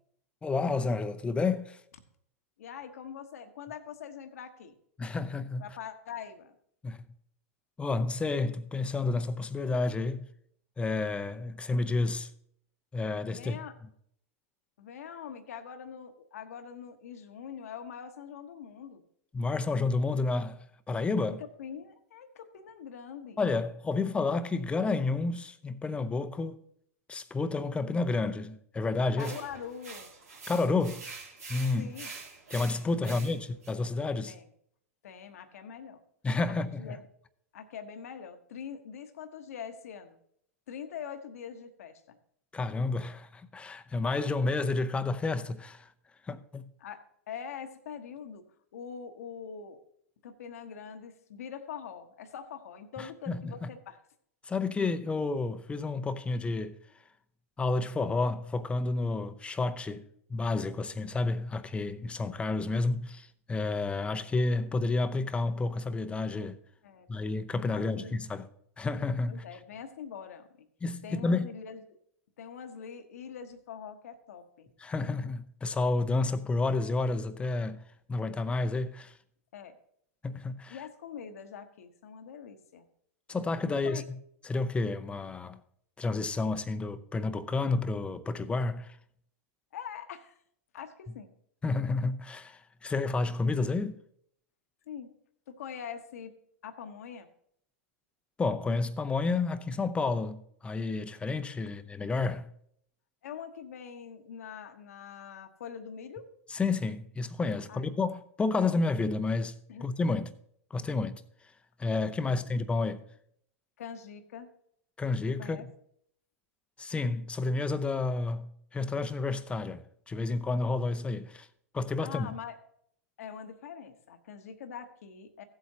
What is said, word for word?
Olá, Rosângela, tudo bem? E aí, como você, quando é que vocês vêm para aqui? Para Paraíba? Ó, não sei, tô pensando nessa possibilidade aí, é, que você me diz é, desse ter... Venha, venha, homem, que agora, no, agora no, em junho é o maior São João do mundo. maior São João do Mundo na Em Paraíba? Campina, é em Campina Grande. Olha, ouvi falar que Garanhuns, em Pernambuco, disputa com Campina Grande. É verdade isso? Caruaru, Caruaru? Hum, sim, tem uma disputa realmente das duas cidades? tem. Tem, mas aqui é melhor. Aqui é, aqui é bem melhor. Trin- diz quantos dias é esse ano? Trinta e oito dias de festa. Caramba, é mais de um mês dedicado à festa? A- É esse período. O, o Campina Grande vira forró. É só forró, em todo canto que você passa. Sabe que eu fiz um pouquinho de aula de forró, focando no shot básico, assim, sabe? Aqui em São Carlos mesmo. É, acho que poderia aplicar um pouco essa habilidade É, aí em Campina Grande, quem sabe? pois é, venha-se embora, homem. E, e Tem umas também, ilhas, tem umas li- ilhas de forró que é top. o pessoal dança por horas e horas até não aguentar mais aí. É. E as comidas daqui são uma delícia. O sotaque Tu daí conhe... seria o quê? Uma transição, assim, do pernambucano pro potiguar? Acho que sim. Você ia falar de comidas aí? Sim. Tu conhece a pamonha? Bom, conheço pamonha aqui em São Paulo. Aí é diferente? É melhor? É uma que vem na, na folha do milho? Sim, sim, isso eu conheço. Comi Ah, pou- poucas vezes na minha vida, mas gostei muito. Gostei muito. É, que mais tem de bom aí? canjica. Canjica. Conhece? Sim, sobremesa da restaurante universitário. De vez em quando rolou isso aí. Gostei Ah, bastante. mas é uma diferença. A canjica daqui é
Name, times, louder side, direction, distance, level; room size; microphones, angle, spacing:
voice 1, 0.4-1.8 5.0-5.6 6.8-7.0 7.8-10.2 10.8-12.3 12.9-13.6 19.3-21.4 23.4-26.6 27.1-29.3 30.5-31.0 31.5-31.9 32.5-34.3 36.2-37.0 42.5-45.9 46.3-46.6 53.0-53.7 54.4-56.7 57.6-66.6 67.1-68.5 68.8-69.4 70.8-71.5 74.8-77.8 78.1-79.1 80.2-80.8 83.3-84.0 84.4-85.6 86.0-89.0 91.6-94.0 98.4-102.5 106.5-110.3 110.7-111.2 111.8-113.0 115.0-115.6 116.8-121.5 121.7-122.3, left 3 dB, 15° left, 0.6 m, -30 dB
voice 2, 2.6-4.8 5.6-6.5 13.3-13.8 14.8-19.0 21.3-23.4 29.1-30.1 31.8-32.1 33.0-33.1 34.3-34.5 35.0-36.0 36.5-37.0 37.5-40.2 40.7-42.2 46.8-48.4 48.7-49.8 50.2-54.0 66.8-67.2 67.7-68.2 69.3-70.5 71.0-71.8 72.4-74.7 79.5-79.8 80.7-82.8 83.3-84.0 89.7-90.3 90.7-91.3 94.9-95.1 95.5-96.3 96.6-97.3 103.2-106.2 107.7-107.9 109.7-109.9 112.2-112.5 113.8-114.5 115.4-115.7 122.0-122.6 123.2-125.4, left 7 dB, 70° left, 1.1 m, -43 dB
sound 1, 29.2-33.7, right 4 dB, 85° right, 2.4 m, -45 dB
15.5 x 8.0 x 2.8 m
hypercardioid pair, 105°, 8 cm